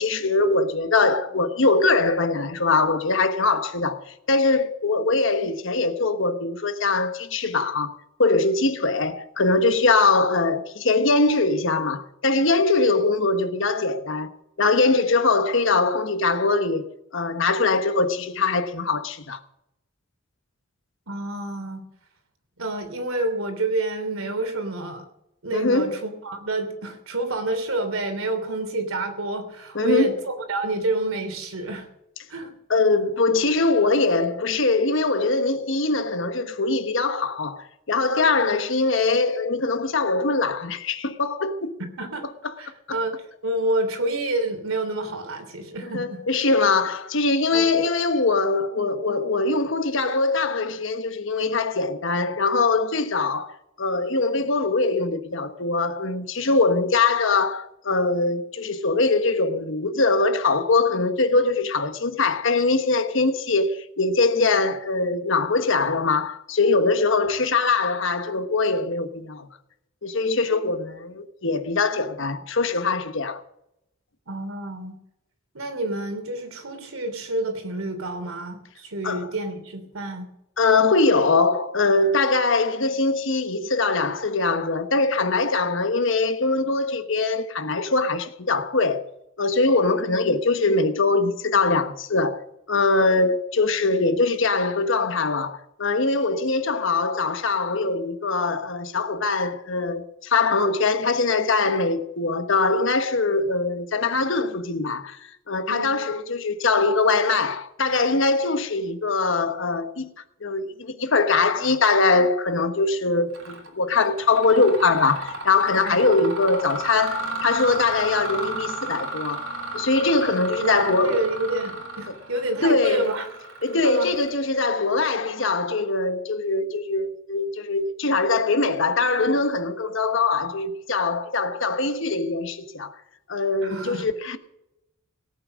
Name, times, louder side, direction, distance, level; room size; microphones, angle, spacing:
voice 1, 0.0-7.9 8.2-14.3 14.6-19.4 25.5-26.0 29.7-30.2 32.7-41.8 42.4-42.5 42.9-43.0 45.9-69.5 70.0-73.4 79.0-79.3 80.6-89.1 89.4-105.2 105.5-110.1 110.4-119.4 119.7-121.2 122.6-123.1 123.6-133.0 133.3-134.4, left 3 dB, 65° left, 1.2 m, -22 dB
voice 2, 21.1-21.9 22.6-25.0 25.4-31.9 32.3-32.5 41.8-42.3 42.6-46.2 47.5-47.8 74.3-75.0 75.5-80.3 105.7-105.9 115.8-116.0 120.6-123.3 123.8-124.1 133.6-134.1, right 2 dB, 90° right, 3.0 m, -28 dB
Mechanisms, 113.3-113.7 114.0-124.6, right 1 dB, 65° right, 3.1 m, -33 dB
18.0 x 8.8 x 6.3 m
head